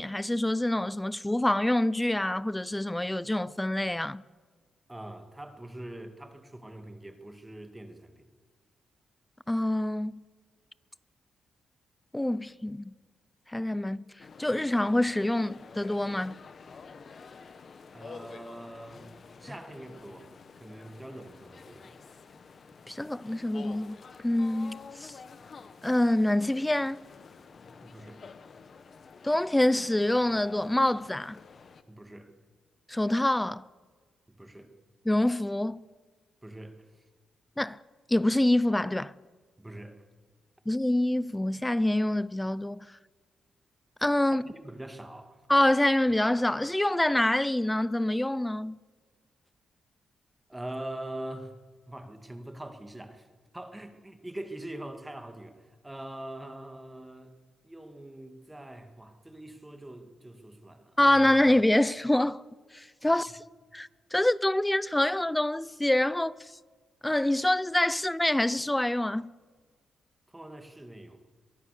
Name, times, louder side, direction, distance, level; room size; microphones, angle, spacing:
voice 1, 0.0-4.2 9.5-10.2 12.1-12.9 13.5-14.0 14.4-16.4 22.9-24.0 24.2-25.1 25.8-27.0 29.2-31.4 32.9-33.6 35.0-35.9 37.6-37.8 38.1-39.1 40.7-42.9 44.0-44.5 45.5-48.8 61.0-62.4 62.7-63.4 63.7-66.3 67.0-69.3, left 1 dB, 10° left, 0.6 m, -26 dB
voice 2, 4.9-8.3 17.9-19.1 19.4-20.3 20.6-21.9 27.6-28.2 31.9-32.3 34.3-34.7 36.4-36.8 39.6-40.0 44.3-45.4 50.5-51.5 51.9-53.3 53.5-57.3 57.6-61.3 70.3-71.2, right 1 dB, 10° right, 2.2 m, -43 dB
sound 1, 14.2-31.8, left 5 dB, 50° left, 1.5 m, -49 dB
23.0 x 23.0 x 6.7 m
cardioid pair, 100°, 0 cm